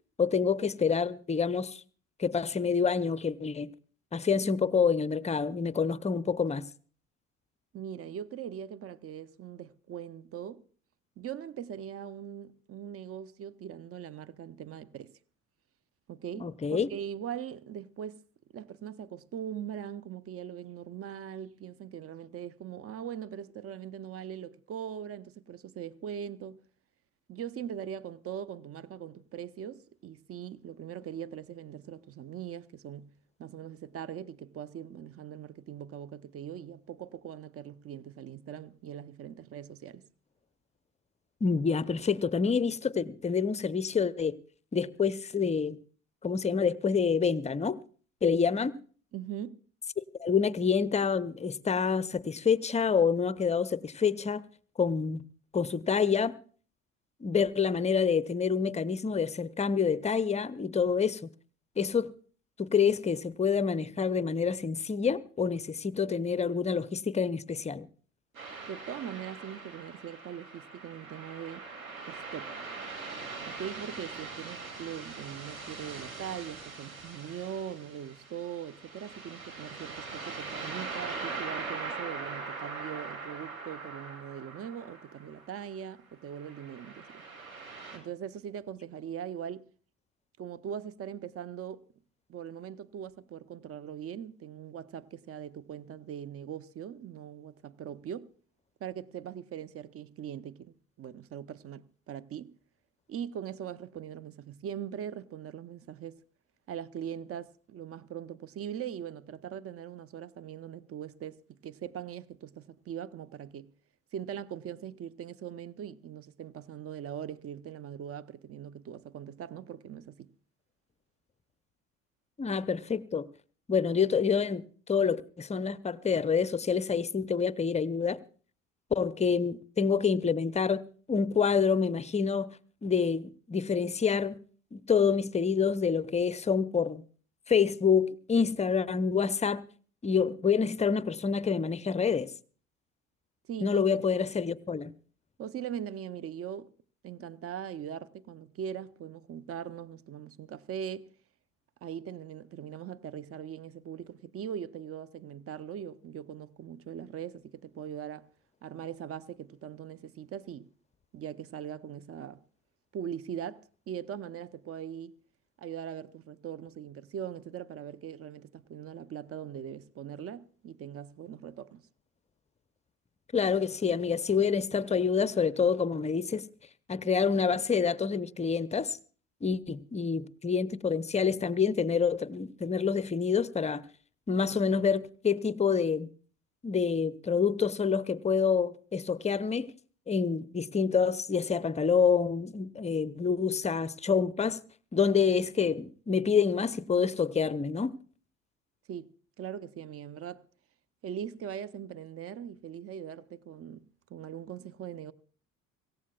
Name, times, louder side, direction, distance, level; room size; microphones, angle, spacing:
voice 1, 0.2-1.8 2.2-3.7 4.1-6.7 16.3-16.9 41.4-44.4 44.7-45.8 46.2-47.8 48.2-48.8 50.2-54.4 54.8-55.2 55.5-56.3 57.2-61.2 61.8-62.1 62.6-67.9 122.4-123.3 123.7-128.2 128.9-130.8 131.1-132.5 132.8-134.4 134.7-137.0 137.5-139.6 140.0-142.3 143.6-144.9 173.3-176.4 176.9-179.0 179.4-183.8 184.3-186.1 186.6-189.7 190.1-194.6 194.9-197.9, left 6 dB, 15° left, 0.7 m, -27 dB
voice 2, 7.7-10.6 11.2-15.1 16.1-18.2 18.5-26.6 27.3-33.1 33.4-40.0 49.1-49.6 68.7-71.7 72.1-72.5 73.5-87.2 87.9-89.7 90.4-91.8 92.3-98.3 98.8-102.6 103.1-106.2 106.7-113.7 114.1-120.3 143.5-143.8 145.4-146.7 147.0-151.1 151.8-158.3 158.6-160.7 161.1-162.4 162.9-165.1 165.6-171.8 198.9-199.1 199.4-200.4 201.0-203.8 204.1-205.1, right 9 dB, 35° right, 0.8 m, -41 dB
surf pad, 68.3-85.7 86.3-88.0, right 4 dB, 80° right, 2.9 m, -42 dB
25.5 x 15.0 x 2.3 m
figure-of-eight pair, 55°, 40 cm